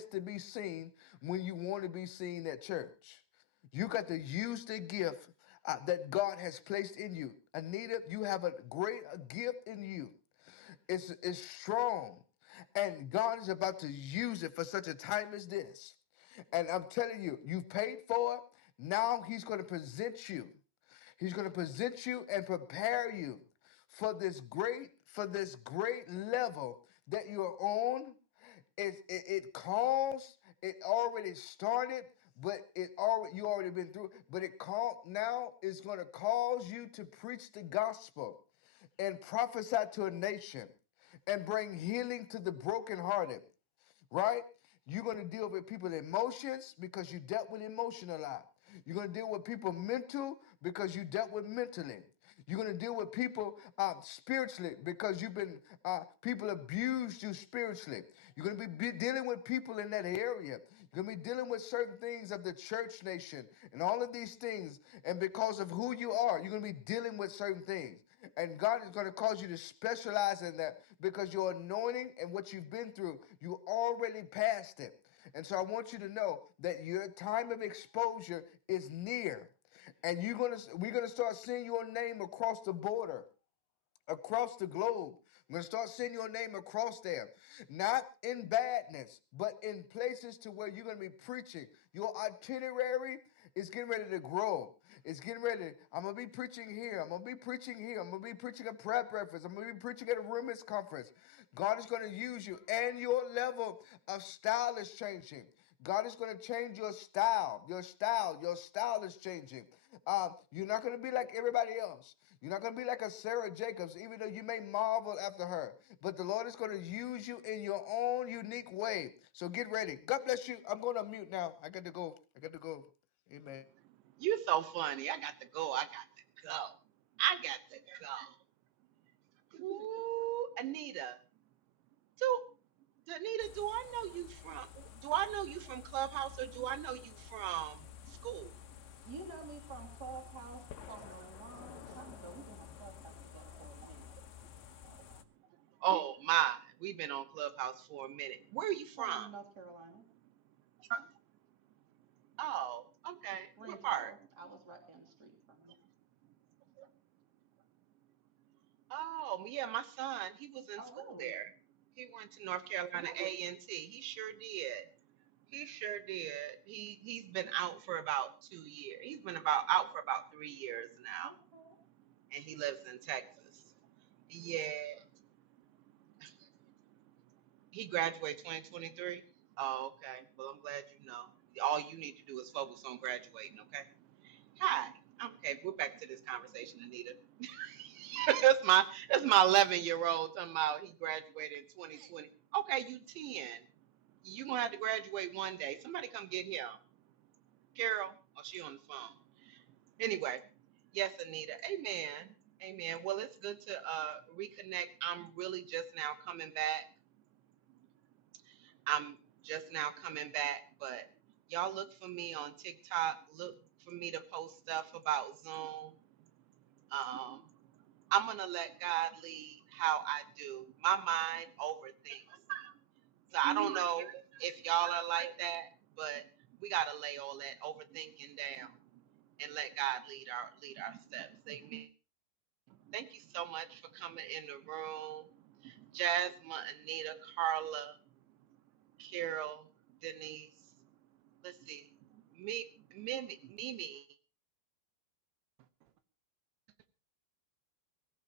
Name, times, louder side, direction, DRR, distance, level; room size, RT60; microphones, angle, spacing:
voice 1, 0.0-3.2 3.7-5.2 5.5-10.1 10.5-12.2 12.5-15.9 16.3-18.4 18.8-20.5 20.9-23.4 23.9-26.8 27.1-28.2 28.4-30.3 30.6-32.1 32.4-38.3 39.0-40.7 41.3-43.4 44.1-44.4 44.9-48.4 48.7-50.4 50.6-52.0 52.5-55.6 55.8-74.9 75.2-78.4 78.7-79.5 79.7-83.3 84.1-85.2 85.5-91.7 91.9-105.5 105.8-109.7 110.1-112.1 112.4-115.7 116.0-122.2 122.4-122.8 123.3-123.6, left 13 dB, 85° left, 13 dB, 3.2 m, -36 dB
voice 2, 124.2-126.0 126.5-126.7 127.2-127.6 128.0-128.3 129.6-131.2 132.2-132.4 133.1-138.5 144.9-145.0 145.8-149.3 150.9-151.1 152.4-154.1 156.8-156.9 158.9-160.8 161.2-161.5 162.0-164.9 165.5-171.3 172.3-173.3 173.5-173.6 174.3-175.0 176.2-176.4 177.7-179.2 179.6-183.9 184.2-193.7 194.2-196.8 197.8-199.1 199.5-199.6 200.0-200.4 200.9-202.3 202.6-206.9 208.6-209.2 209.4-211.1 211.5-213.5 213.9-216.0 216.9-217.4 218.1-222.7 223.3-225.7 226.0-226.3 226.6-228.8 229.4-231.9 232.9-235.3 235.6-238.0 239.0-239.7 240.0-240.5 241.4-241.9 242.1-242.7 242.9-244.1, right 12 dB, 90° right, 12 dB, 3.5 m, -36 dB
sound 1, 133.4-145.2, left 9 dB, 70° left, 2.4 m, -52 dB
voice 3, 139.0-144.1 149.0-150.0 153.6-155.7 160.8-161.3 171.2-171.8, right 3 dB, 25° right, 1 dB, 2.9 m, -50 dB
22.5 x 15.0 x 3.0 m, 0.32 s
omnidirectional pair, 5.1 m